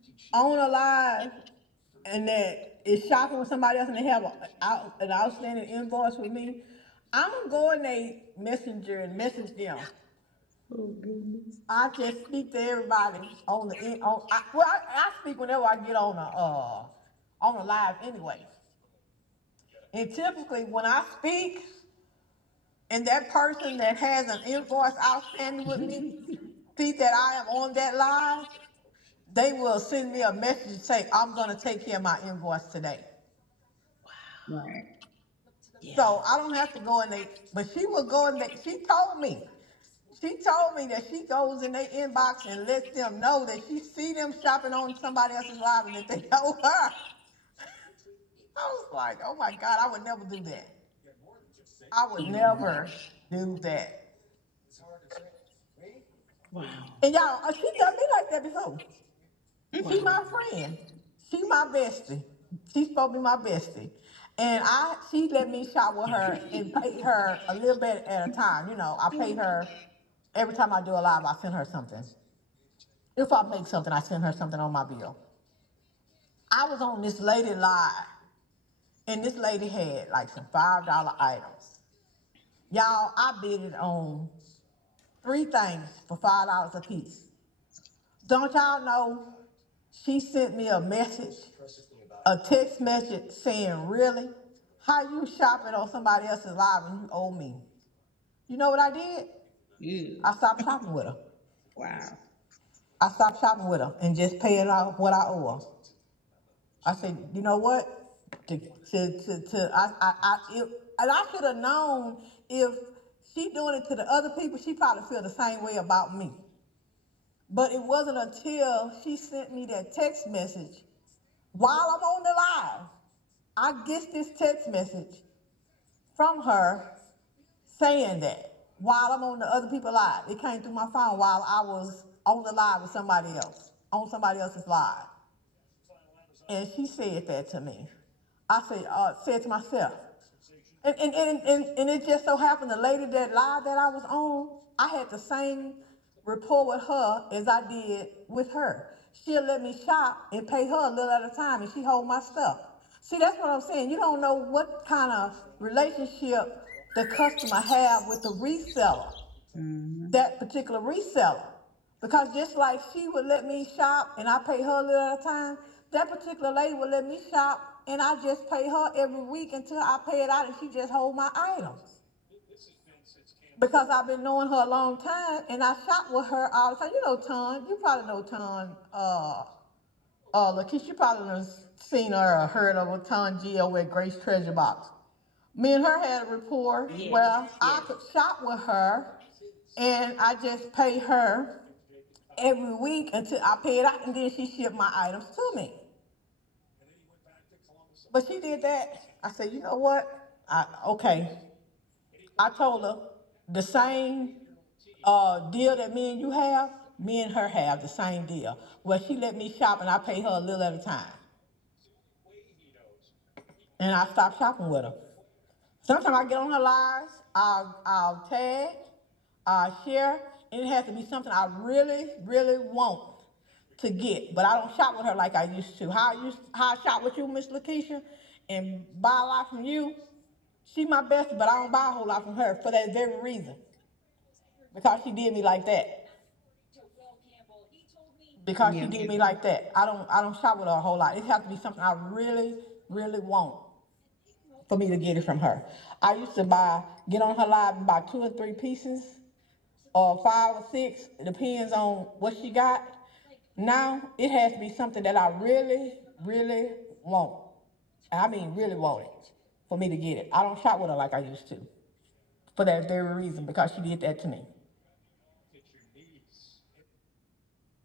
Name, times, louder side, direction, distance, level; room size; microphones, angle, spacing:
voice 1, 0.2-1.3 2.0-2.6 2.8-4.3 4.6-6.5 7.1-9.8 11.7-16.9 17.4-18.4 19.9-21.7 22.9-26.0 26.8-28.4 29.3-33.0 36.0-37.3 37.5-39.4 40.2-46.9 47.6-48.1 48.6-50.6 51.8-52.9 53.3-53.9 54.8-55.3 55.8-55.9 57.0-58.8 59.9-60.8 61.3-62.2 62.7-69.6 70.3-72.1 73.2-75.1 76.5-78.1 79.1-81.5 82.7-84.3 85.2-87.1 88.3-89.2 89.9-94.3 94.8-97.6 98.5-99.2 100.2-101.1 101.9-102.0 103.0-105.6 106.8-107.9 108.5-108.6 108.9-110.7 111.0-112.1 112.5-112.8 113.4-116.3 117.5-120.7 121.5-122.9 123.6-125.1 126.2-126.9 127.8-128.4 128.8-131.9 132.3-133.5 133.9-135.1 136.5-137.9 138.5-140.0 140.8-144.5 144.8-145.7 146.3-148.8 149.3-152.6 153.1-156.5 156.9-159.1 160.1-161.5 162.0-165.6 165.9-167.6 167.9-171.7 173.6-179.4 180.3-184.8 185.5-187.8 188.1-189.1 189.4-191.5 191.9-192.0 192.4-195.7 198.1-200.0 200.5-201.3 202.4-203.0 203.5-204.3 205.0-206.7 207.0-211.2 213.8-214.9 215.8-217.1 217.3-218.7 219.5-220.2 220.5-223.0 223.8-228.0 228.5-229.9 230.7-233.5 234.8-235.9 237.0-237.1 237.5-237.6 238.5-242.5 242.9-243.5 244.5-249.0 249.9-252.8 253.6-255.9 256.2-256.7 257.0-257.3 258.1-259.1 259.7-261.7 262.6-264.4 266.0-266.1 266.4-266.5, left 3 dB, 30° left, 1.0 m, -27 dB
voice 2, 10.7-11.5 12.0-12.1 13.0-13.3 13.7-13.9 14.3-14.4 23.6-23.8 24.3-24.7 25.0-26.4 28.2-28.4 31.4-31.5 34.0-34.7 35.8-36.1 36.5-36.7 37.2-37.3 42.4-42.6 44.4-44.5 45.0-45.1 45.4-45.5 45.9-46.1 46.9-47.1 52.2-53.5 55.1-55.2 56.5-57.0 59.8-60.2 60.6-61.0 66.1-67.6 69.1-69.9 80.9-81.0 186.9-187.3 187.6-187.8, left 2 dB, 90° left, 2.6 m, -40 dB
voice 3, 34.5-34.8 59.7-59.9 99.8-100.3 101.8-102.2 159.5-160.1 238.6-239.1, left 1 dB, 45° left, 1.7 m, -35 dB
sound 1, 156.7-159.4, left 7 dB, 60° left, 3.6 m, -38 dB
25.5 x 21.5 x 7.9 m
head